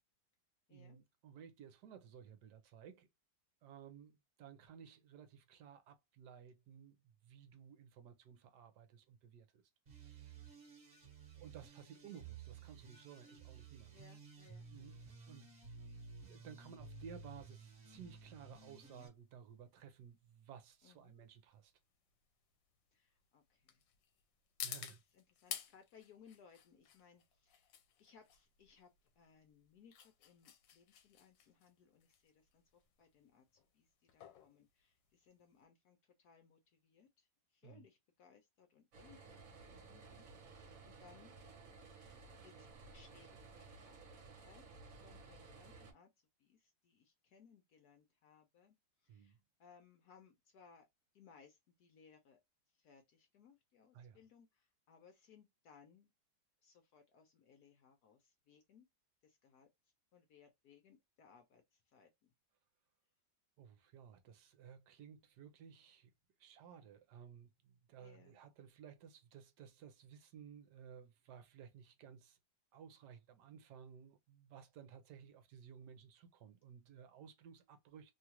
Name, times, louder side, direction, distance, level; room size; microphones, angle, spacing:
voice 1, 0.7-3.1 3.6-9.7 10.0-10.4 11.4-14.0 14.7-21.7 24.6-25.0 37.6-37.9 49.1-49.4 53.9-54.2 63.6-66.1 66.4-72.4 72.7-78.1, right 8 dB, 75° right, 1.1 m, -57 dB
sound 1, 9.8-19.1, right 4 dB, 35° right, 1.1 m, -55 dB
voice 2, 13.9-14.7 20.8-21.1 22.9-23.8 24.7-24.8 25.1-27.7 28.0-28.9 29.2-33.4 33.7-37.3 37.5-41.3 42.4-42.7 42.9-46.1 46.4-48.7 49.0-50.9 51.1-52.4 52.8-56.1 56.6-58.9 59.2-59.7 60.1-62.3 68.0-68.4, left 6 dB, 65° left, 1.1 m, -65 dB
sound 2, 19.0-35.6, left 10 dB, 85° left, 1.3 m, -53 dB
sound 3, 38.9-45.9, right 4 dB, 55° right, 1.2 m, -56 dB
3.1 x 2.4 x 2.8 m
omnidirectional pair, 2.0 m